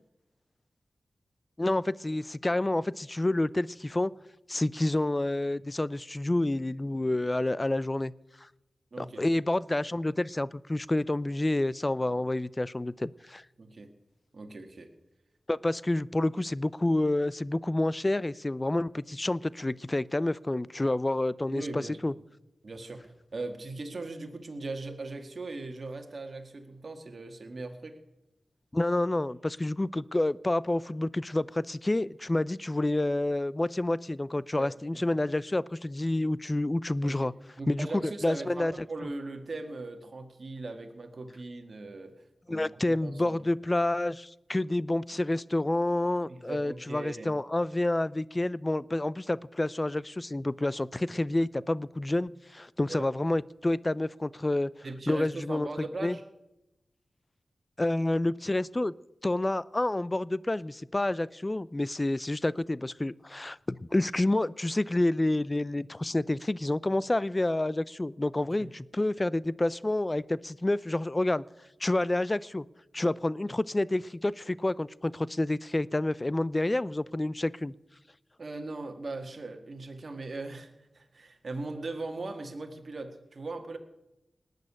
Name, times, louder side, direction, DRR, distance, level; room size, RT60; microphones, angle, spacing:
voice 1, 1.6-4.1 4.5-8.1 9.0-13.4 15.5-22.1 28.7-37.3 37.7-38.9 42.5-54.7 55.1-55.7 56.0-56.2 57.8-58.9 59.2-71.4 71.8-72.6 72.9-77.7, left 1 dB, 25° left, 20 dB, 0.5 m, -29 dB
voice 2, 8.9-9.2 13.6-13.9 14.3-14.9 21.5-22.1 22.6-23.0 23.3-28.0 34.6-34.7 37.0-37.3 37.6-43.4 46.3-47.3 52.9-53.1 54.8-56.2 68.4-68.7 78.4-83.8, right 2 dB, 60° right, 5 dB, 1.9 m, -39 dB
18.5 x 6.7 x 9.8 m, 0.95 s
cardioid pair, 50°, 0 cm